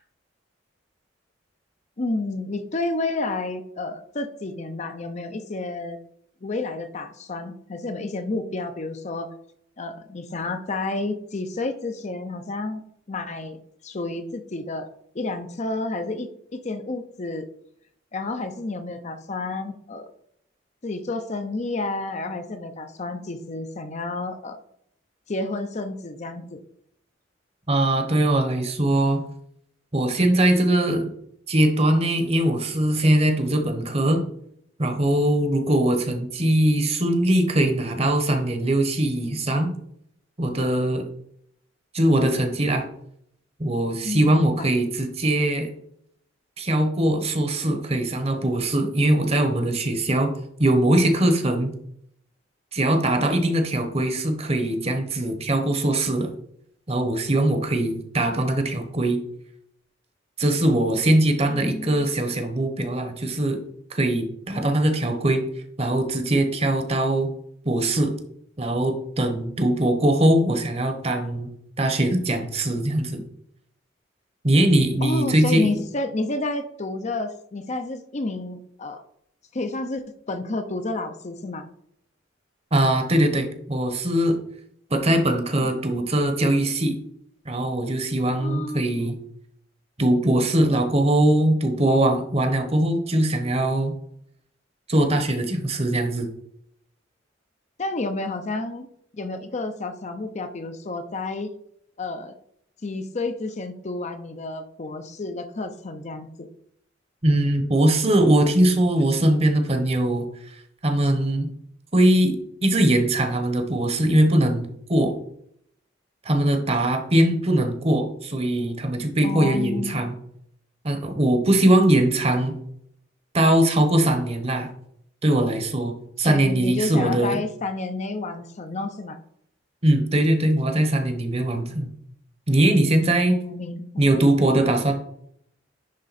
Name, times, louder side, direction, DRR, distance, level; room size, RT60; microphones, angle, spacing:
voice 1, 2.0-6.0 6.4-9.3 9.8-14.9 15.1-17.4 18.1-20.1 20.8-24.6 25.3-26.6 44.0-44.7 61.5-62.1 75.0-79.0 79.5-81.7 85.1-85.7 88.4-89.1 97.8-98.9 99.1-101.5 102.0-102.3 102.8-106.5 119.2-120.1 126.2-129.2 133.3-134.1, left 2 dB, 40° left, 8 dB, 0.6 m, -30 dB
voice 2, 27.7-29.2 29.9-31.1 31.5-34.2 34.8-39.7 40.4-41.0 41.9-42.9 43.6-45.7 46.6-50.3 50.6-51.7 52.7-56.3 56.9-59.2 60.4-63.6 63.9-65.4 65.8-67.3 67.6-68.1 68.6-73.2 74.4-75.7 82.7-84.4 84.9-87.0 87.4-89.2 90.0-93.9 94.9-96.3 107.2-110.3 110.8-111.5 111.9-115.1 116.2-120.2 120.8-122.5 123.3-124.7 125.2-127.4 129.8-131.9 132.5-133.4 134.0-134.9, right 1 dB, 35° right, 6 dB, 1.1 m, -21 dB
10.5 x 3.8 x 4.2 m, 0.70 s
head